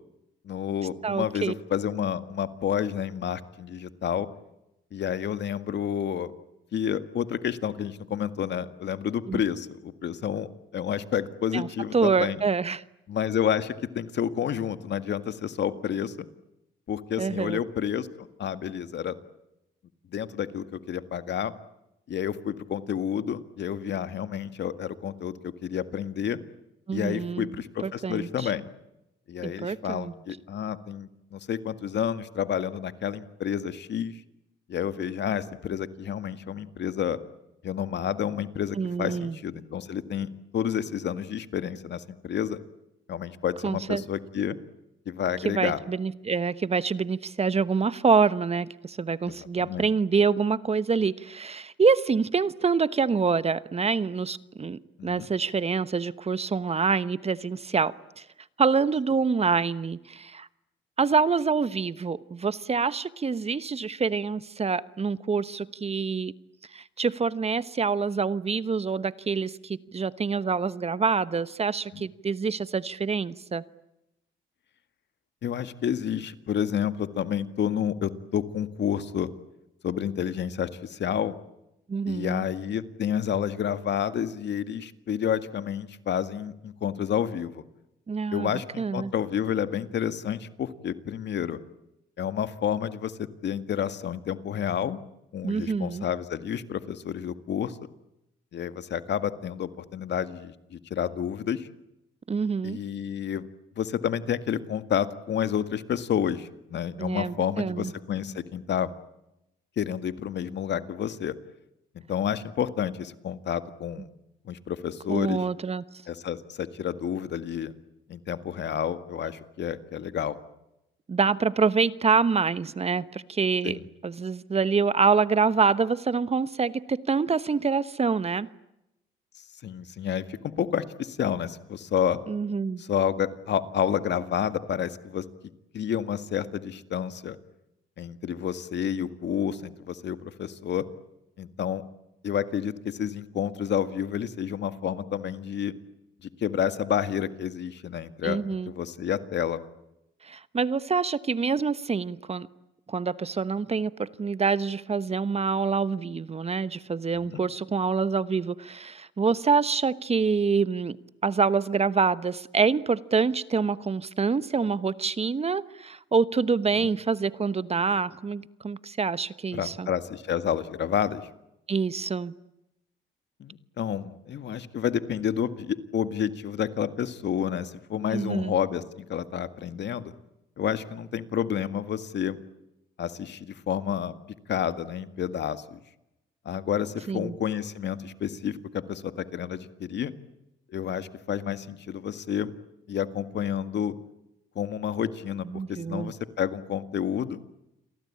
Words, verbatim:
No Está uma vez eu ok. fui fazer uma uma pós, né, em marketing digital, e aí eu lembro que outra questão que a gente não comentou, né, eu lembro do Hum. preço. O preço é um é um aspecto É um positivo fator, também, é. mas eu acho que tem que ser o conjunto, não adianta ser só o preço, porque, assim, eu olhei Aham. o preço, ah, beleza, era dentro daquilo que eu queria pagar, e aí eu fui para o conteúdo, e aí eu vi, ah, realmente é era o conteúdo que eu queria aprender, e aí fui Uhum. para os professores Importante. também. E aí eles falam que, Importante. ah, tem não sei quantos anos trabalhando naquela empresa X, e aí eu vejo, ah, essa empresa aqui realmente é uma empresa renomada, é uma empresa que faz Hum. sentido. Então, se ele tem todos esses anos de experiência nessa empresa, realmente pode ser Com uma cer pessoa que que vai Que vai te agregar. bene eh, que vai te beneficiar de alguma forma, né, que você vai conseguir Exatamente. aprender alguma coisa ali. E, assim, pensando aqui agora, né, em nos em Uhum. nessa diferença de curso online e presencial. Falando do Sim. online, as aulas ao vivo, você acha que existe diferença num curso que te fornece aulas ao vivos ou daqueles que já têm as aulas gravadas? Você acha que existe essa diferença? Eu acho que existe. Por exemplo, eu também tô no eu tô com um curso sobre inteligência artificial, e Uhum. aí tem as aulas gravadas e eles periodicamente fazem encontros ao vivo. Eu Ah, acho que o bacana. encontro ao vivo ele é bem interessante, porque primeiro, é uma forma de você ter a interação em tempo real com os Uhum. responsáveis ali, os professores do curso, e aí você acaba tendo a oportunidade de de tirar dúvidas. Uhum. E você também tem aquele contato com as outras pessoas, né, é uma É, forma de bacana. você conhecer quem está querendo ir para o mesmo lugar que você. Então eu acho importante esse contato com com os Com professores, outras. essa essa tira dúvida ali em tempo real, eu acho que é que é legal. Dá para aproveitar mais, né, Sim. porque às vezes ali a aula gravada você não consegue ter tanta essa interação, né. Sim, sim, aí fica um pouco artificial, né, se for só Uhum. só alga au aula gravada, parece que voc que cria uma certa distância entre você e o curso, entre você e o professor. Então, eu acredito que esses encontros ao vivo, eles sejam uma forma também de de quebrar essa barreira que existe, né, entre a entre Uhum. você e a tela. Mas você acha que mesmo assim, quan quando a pessoa não tem oportunidade de fazer uma aula ao vivo, né, de fazer um Uhum. curso com aulas ao vivo, você acha que hum, as aulas gravadas é importante ter uma constância, uma rotina, ou tudo bem Uhum. fazer quando dá? Como é que como que você acha que é Pra isso? pra assistir às aulas gravadas? Isso. Então, eu acho que vai depender do obje objetivo daquela pessoa, né, se for mais um Uhum. hobby, assim, que ela tá aprendendo, eu acho que não tem problema você assistir de forma picada, né, em pedaços. Agora, se for um Sim. conhecimento específico que a pessoa está querendo adquirir, eu acho que faz mais sentido você ir acompanhando como uma rotina, porque senão Viu. você pega um conteúdo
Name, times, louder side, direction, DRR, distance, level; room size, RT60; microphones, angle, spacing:
voice 1, 0.4-4.3 4.9-6.3 6.7-10.5 10.7-12.4 13.1-16.2 16.9-19.2 20.1-21.5 22.1-26.4 26.9-28.7 29.3-34.2 34.7-37.2 37.6-42.6 43.1-44.6 45.1-45.8 49.2-49.9 55.0-55.3 71.9-72.0 75.4-79.3 79.8-81.4 82.1-87.6 88.3-91.6 92.2-95.0 95.3-97.8 98.5-101.7 102.6-103.5 103.8-108.9 109.8-111.4 112.1-114.1 114.5-115.4 116.1-117.7 118.1-120.4 123.6-123.9 129.6-132.2 132.8-135.2 135.7-137.4 138.0-140.8 141.4-141.8 142.2-145.7 146.2-148.4 148.7-149.6 157.3-157.4 166.8-166.9 169.5-171.2 173.4-180.1 180.6-182.4 183.0-184.2 184.5-185.8 186.5-190.1 190.7-192.5 192.9-194.0 194.6-197.4, left 9 dB, 60° left, 11 dB, 1.9 m, -30 dB
voice 2, 1.0-1.5 9.3-9.4 11.5-11.7 11.9-12.8 17.2-17.6 26.9-27.5 27.8-28.5 29.4-30.1 38.8-39.4 43.6-44.0 45.4-58.2 58.6-60.5 61.0-66.3 66.7-73.6 81.9-82.4 88.1-88.5 88.8-89.1 95.4-96.1 102.3-102.8 107.0-107.9 115.1-115.8 121.1-123.8 124.0-128.5 132.3-132.8 148.2-148.7 150.2-152.5 152.9-161.0 161.2-169.9 171.7-172.3 178.1-178.5 187.1-187.3 195.4-196.1, right 5 dB, 30° right, 16 dB, 1.1 m, -26 dB
29.0 x 23.0 x 8.7 m, 0.88 s
cardioid pair, 90°, 20 cm